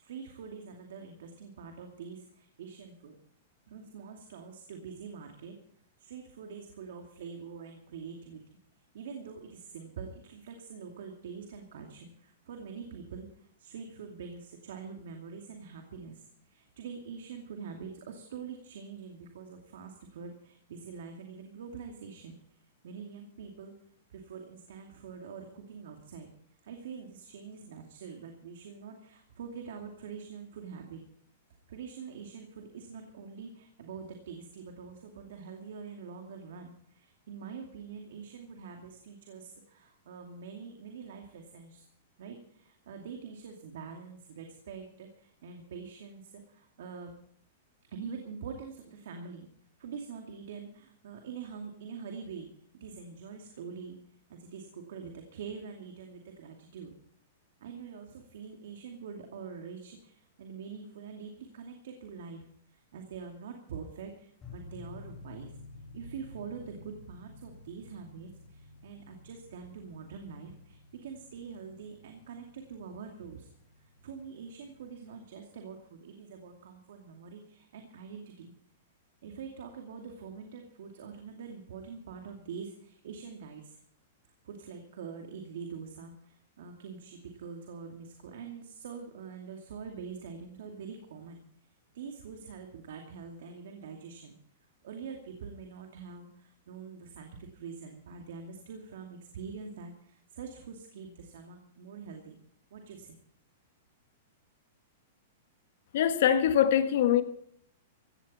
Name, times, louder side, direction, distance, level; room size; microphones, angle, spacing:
voice 1, 0.0-3.2 3.7-5.6 6.0-8.4 8.9-23.7 24.1-26.3 26.6-31.0 31.7-41.9 42.2-47.1 47.9-49.5 49.8-52.5 52.8-53.9 54.3-56.9 57.6-65.6 65.9-73.5 73.8-78.5 79.2-83.8 84.4-91.4 91.9-94.4 94.8-102.4 102.7-103.2, right 6 dB, 70° right, 2.5 m, -45 dB
sound 1, 64.4-75.2, left 3 dB, 15° left, 3.4 m, -52 dB
voice 2, 105.9-107.2, left 10 dB, 60° left, 1.8 m, -23 dB
16.0 x 16.0 x 4.3 m
supercardioid pair, 160°, 0 cm